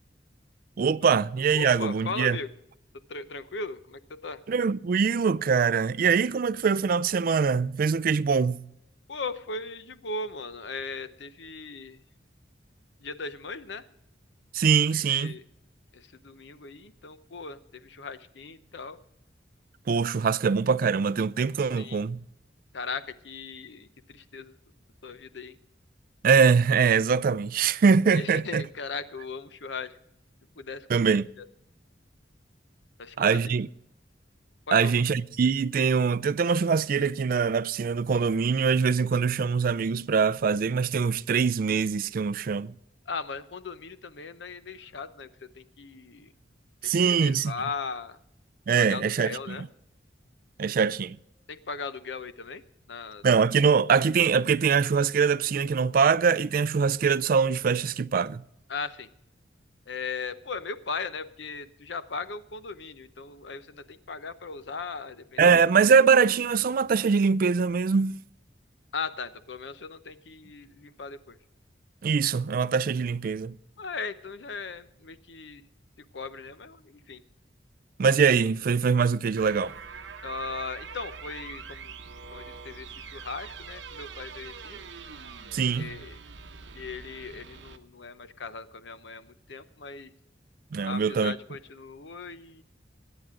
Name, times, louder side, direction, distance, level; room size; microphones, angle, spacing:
voice 1, 0.8-2.4 4.5-8.7 14.5-15.4 19.9-22.2 26.2-28.6 30.9-31.3 33.2-33.7 34.7-42.7 46.8-47.5 48.7-49.7 50.6-51.2 53.2-58.4 65.4-68.2 72.0-73.6 78.0-79.7 85.5-85.9 90.7-91.3, right 5 dB, 50° right, 0.4 m, -23 dB
voice 2, 1.5-2.5 3.1-4.4 9.1-12.0 13.0-13.8 15.1-15.4 15.9-19.0 21.8-22.0 22.7-24.5 25.0-25.6 28.1-29.9 30.6-31.5 33.0-33.4 34.7-34.9 43.1-45.3 45.5-46.3 46.8-48.2 48.8-49.7 51.5-52.6 52.9-53.2 58.7-59.1 59.9-65.6 68.9-71.4 73.8-75.7 76.1-77.2 80.2-81.9 82.3-84.8 85.8-86.2 86.7-90.1 90.8-92.6, left 4 dB, 75° left, 0.8 m, -38 dB
sound 1, 79.4-87.8, right 5 dB, 90° right, 0.9 m, -44 dB
22.0 x 9.2 x 3.7 m
head